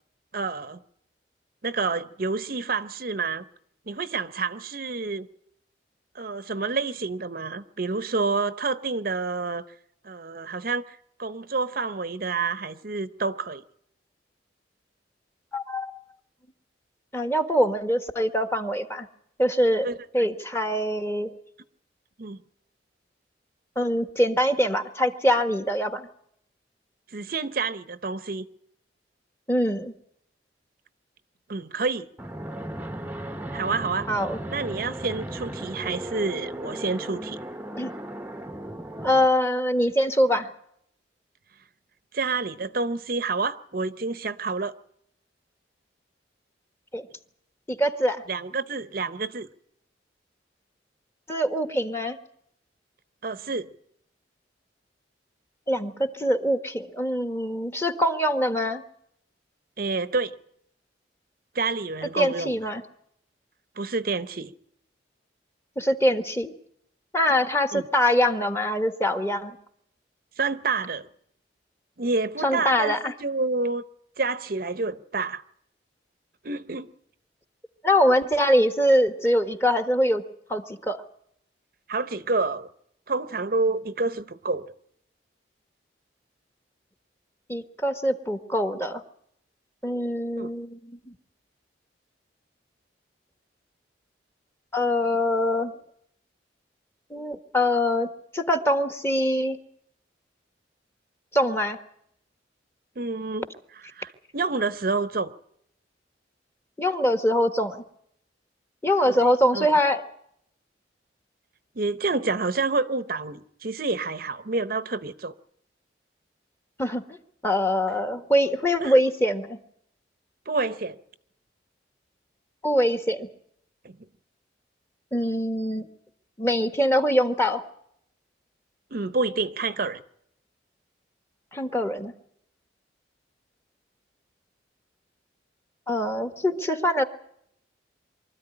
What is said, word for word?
呃那个游戏方式吗？你会想尝试呃什么类型的吗？比如说特定的呃，好像工作范围的啊，还是都可以？嗯、要不我们就设一个范围吧，就对对对，是可以猜，嗯，嗯，简单一点吧，猜家里的，要吧？只限家里的东西，嗯，嗯，可以，好啊好啊。好，那你要先出题还是我先出题？呃，你先出吧。家里的东西，好啊，我已经想好了，诶，几个字啊？两个字，两个字，是物品吗？呃，是两个字物品，嗯，是共用的吗？诶，对，家里是人共用的，电器吗？不是电器。不是电器。那它是嗯，大样的吗？还是小样？算大的，也不算大，大的啊。但是就加起来就很大。那我们家里是只有一个，还是会有好几个？好几个，通常都一个是不够的。一个是不够的。嗯，嗯，呃，嗯，呃，这个东西重吗？嗯，用的时候重，用的时候重啊，用的时候对，重，所以嗯，它也这样讲好像会误导你，其实也还好，没有到特别重。呃危会危险吗？不危险。不危险。嗯，每天都会用到，嗯，不一定，看个人。看个人啊。呃，是吃饭的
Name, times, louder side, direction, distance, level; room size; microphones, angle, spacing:
voice 1, 0.3-0.8 1.6-3.5 3.9-5.3 6.1-9.6 10.0-13.6 19.8-20.3 22.2-22.4 27.1-28.5 31.5-32.1 33.5-34.1 34.5-37.4 42.1-44.7 48.3-49.5 53.2-53.7 59.8-60.3 61.5-62.5 63.8-64.5 67.7-67.9 70.4-71.1 72.0-73.8 74.2-75.4 76.4-76.9 81.9-82.7 83.1-84.7 90.4-90.5 103.0-103.5 103.7-105.3 109.0-109.3 109.5-109.7 111.8-115.3 118.8-119.0 120.5-121.0 123.8-124.0 128.9-130.0, right 3 dB, 50° right, 0.8 m, -28 dB
voice 2, 15.5-15.9 17.1-19.1 19.4-19.9 20.1-21.3 23.7-26.1 29.5-29.9 34.1-34.4 37.8-37.9 39.0-40.5 46.9-47.1 47.7-48.2 51.3-52.2 55.7-58.8 62.2-62.8 65.8-66.5 67.1-69.6 72.4-73.1 77.8-80.2 80.5-81.0 87.5-89.0 89.8-91.1 94.7-95.7 97.1-99.6 101.3-101.8 106.8-107.8 108.8-110.0 116.8-117.0 117.4-119.6 122.6-123.3 125.1-125.9 126.4-127.6 131.5-132.1 135.9-137.0, equal, 15° left, 1.4 m, -23 dB
Fixed-wing aircraft airplane, 32.2-39.3, right 1 dB, 10° right, 0.9 m, -36 dB
24.0 x 13.5 x 9.9 m
head